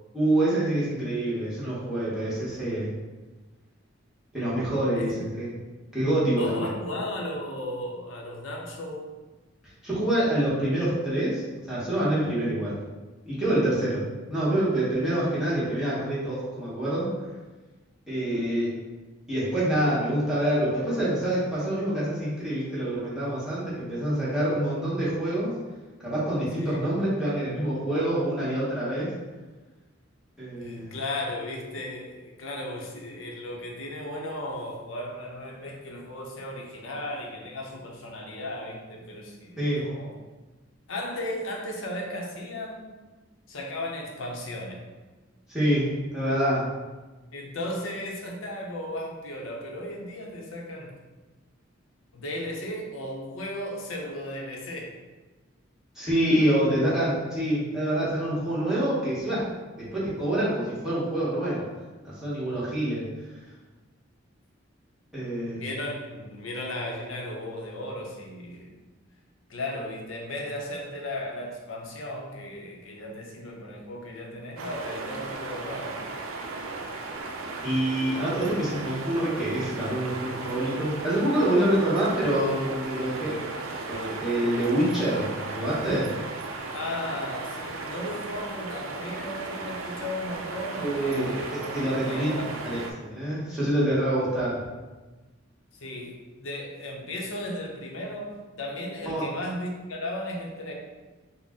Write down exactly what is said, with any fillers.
Uh, ese sí es increíble, yo no lo jugué, pero ese es ese de los mejores, Es, dicen, que, que es gótico ¿vos, vos también. jugabas a, lo- a los Dark Souls? Yo jugué a los primeros tres, o sea, solo gané el primero igual. Y creo el tercero. No, creo que el primero más que nada, que el primero gané todos, como me acuerdo. Eh, y después nada, me gusta ver. Después ¿sabes? Pasó lo mismo que Assassin's Creed, ¿viste? Lo que comentábamos antes, que empezaron a sacar un montón de juegos, capaz con distintos Sí. nombres, pero en el mismo juego una y otra vez. Eh, Claro, viste, claro, pues, eh, lo que tiene bueno jugar un R P es que el juego sea original y que tenga su personalidad, viste, pero si es sí, como... Antes, antes, ¿sabés qué hacían? Sacaban expansiones. sí, la verdad. Entonces eso estaba como más piola, pero hoy en día te sacan D L C o un juego pseudo D L C. Sí, o te sacan, sí, es verdad, sacan un juego nuevo que encima después te cobran como si fuera un juego nuevo. No son ningunos giles. Eh, Vieron, vieron la gallina de los huevos de oro, sí. Claro, viste, en vez de hacerte la, la expansión que, que ya te sirve con el juego que ya tenés, no, te dieron un juego nuevo. Y ah, otro que se me ocurre que es también uno de mis favoritos. Hace poco lo volví a retomar, pero lo dejé. Eh, el de Witcher, ¿lo jugaste? Ah, sí, no lo he jugado también, lo he escuchado un montón. Eh, te lo recomiendo, Alex. ¿Eh? Yo siento que te va a gustar. Sí, de, empiezo desde el primero. También el que Oh, más viste que alaban es el tres.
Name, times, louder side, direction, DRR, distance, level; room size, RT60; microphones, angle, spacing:
voice 1, 0.1-2.9 4.3-5.5 5.9-6.7 9.8-12.8 13.2-17.1 18.1-18.8 19.3-25.6 26.0-29.1 30.4-30.9 39.6-39.9 45.5-46.7 55.9-59.4 59.8-61.6 62.0-63.1 65.1-65.6 77.6-83.4 83.9-86.1 90.8-92.4 92.6-94.7 99.0-99.2, right 1 dB, 5° right, -10 dB, 1.1 m, -26 dB
voice 2, 6.3-9.1 26.6-26.8 30.6-40.1 40.9-42.9 43.5-44.9 47.3-50.9 52.1-54.9 65.4-68.7 69.5-76.0 86.7-92.7 95.8-100.7, left 1 dB, 80° left, -1 dB, 0.7 m, -35 dB
sound 1, 74.6-92.9, right 3 dB, 90° right, 0.4 m, -36 dB
4.0 x 2.1 x 3.5 m, 1.2 s
head